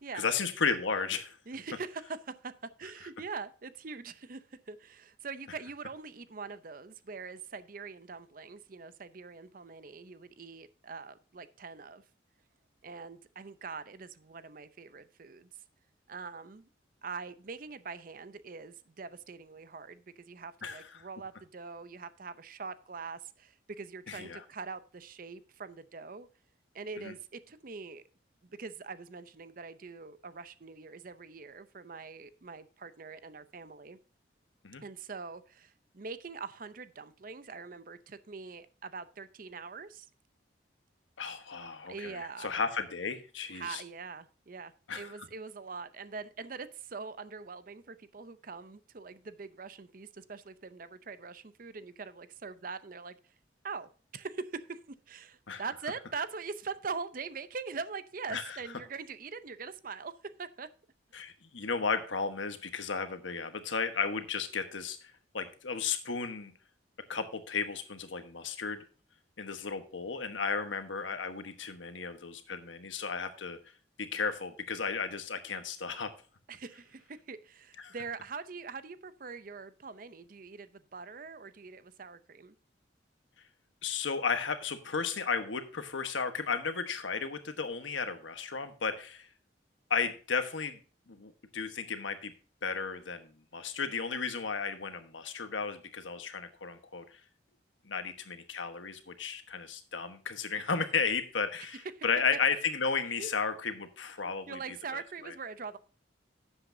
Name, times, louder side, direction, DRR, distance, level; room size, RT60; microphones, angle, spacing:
voice 1, 0.1-1.4 20.6-21.0 24.1-24.4 27.0-27.1 34.6-34.8 41.2-43.8 44.9-45.1 55.5-55.6 58.3-58.6 61.1-65.0 65.3-66.5 67.1-68.8 69.4-73.6 74.0-76.1 77.8-77.9 83.8-89.3 89.9-90.8 91.1-92.3 92.6-97.0 97.9-104.6 104.9-105.3, left 5 dB, 85° left, 8 dB, 1.3 m, -34 dB
voice 2, 1.5-12.0 12.8-15.5 16.1-16.7 17.0-26.3 26.7-28.0 28.6-34.0 34.8-40.1 41.9-42.5 43.5-53.1 53.6-54.8 55.1-60.1 60.4-60.7 76.5-82.5 101.7-102.1 103.2-103.3 104.2-105.8, right 4 dB, 45° right, 14 dB, 0.6 m, -43 dB
12.0 x 8.0 x 2.7 m, 0.38 s
head